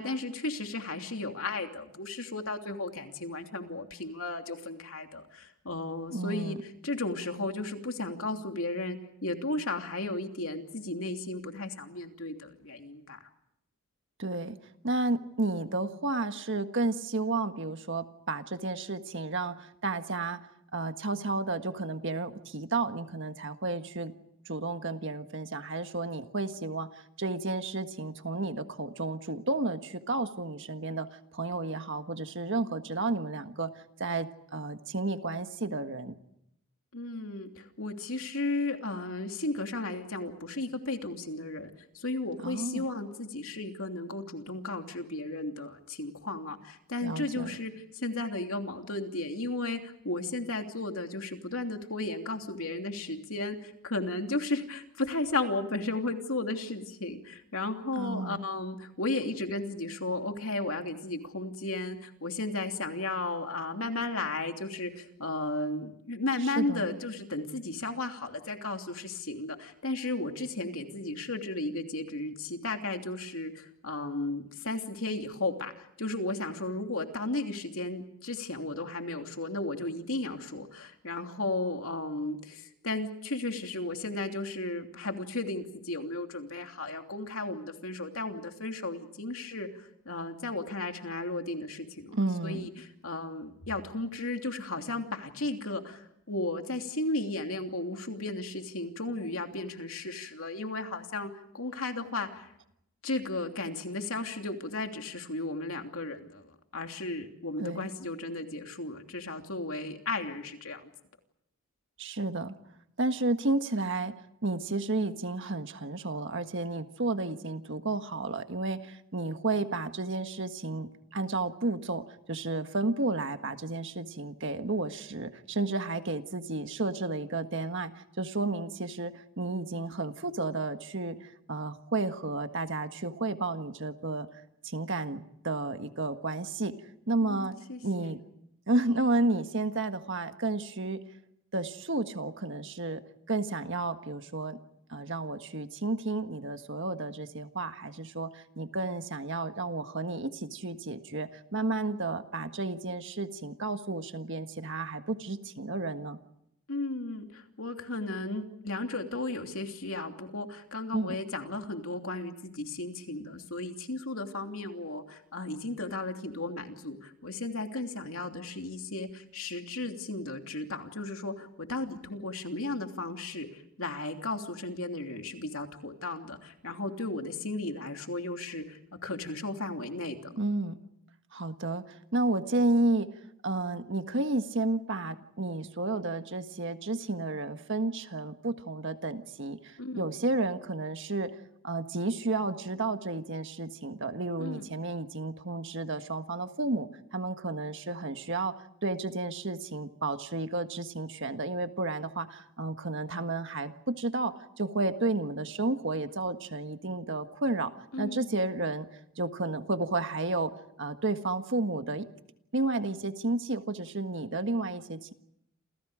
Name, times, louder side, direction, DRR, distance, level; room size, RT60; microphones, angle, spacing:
voice 1, 0.0-6.6 6.8-13.2 36.9-102.5 103.0-110.9 137.2-138.1 156.7-180.3 189.8-190.1 194.4-194.7 207.9-208.3, left 2 dB, 75° left, 4 dB, 3.0 m, -35 dB
voice 2, 6.1-6.6 14.2-14.6 14.8-20.4 20.7-24.1 24.4-26.9 27.2-31.1 31.3-33.7 34.0-36.1 42.4-42.8 47.0-47.6 57.9-58.4 66.6-67.0 92.1-92.7 107.6-107.9 112.0-112.5 113.0-114.1 114.4-127.9 128.2-134.3 134.6-136.7 137.1-137.5 137.8-138.2 138.7-141.0 141.5-143.0 143.3-144.6 144.9-156.2 160.9-161.2 180.4-180.8 181.3-183.1 183.4-191.3 191.6-198.6 198.8-208.9 209.2-210.5 210.8-212.1 212.5-215.1, right 2 dB, 55° right, 8 dB, 1.6 m, -32 dB
28.5 x 28.5 x 5.0 m, 0.79 s
head